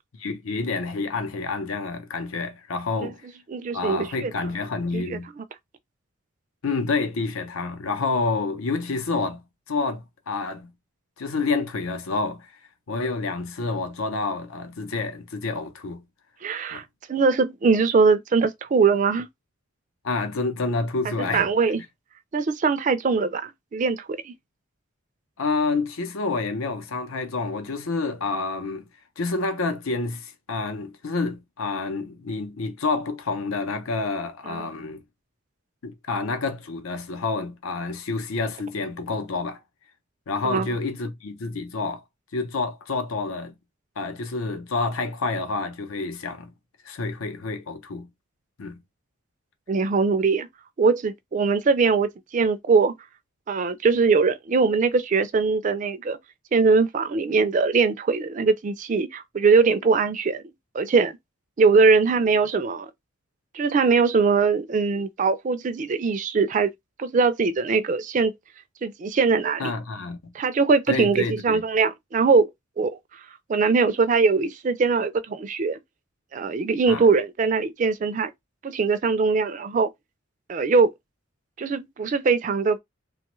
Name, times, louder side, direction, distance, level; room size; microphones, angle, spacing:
voice 1, 0.1-3.3 3.7-5.3 6.6-9.4 9.7-10.7 11.2-12.5 12.9-16.0 16.7-16.8 20.0-21.5 25.4-28.9 29.2-35.0 35.8-39.6 40.3-42.0 42.3-43.5 44.0-46.5 46.8-48.1 48.6-48.8 69.6-70.3 70.9-71.6 76.9-77.0, left 3 dB, 80° left, 0.7 m, -28 dB
voice 2, 3.5-4.3 4.9-5.4 16.4-16.8 17.1-19.3 21.3-21.8 22.3-24.3 34.5-34.7 40.4-40.7 49.7-50.5 50.8-52.9 53.5-56.2 56.5-60.4 60.7-61.2 61.6-62.9 63.5-66.7 67.0-68.3 68.8-69.6 70.3-72.5 72.8-73.0 73.5-75.8 76.3-78.3 78.6-79.9 80.5-80.9 81.6-82.8, right 4 dB, 35° right, 0.3 m, -21 dB
3.0 x 2.3 x 3.0 m
head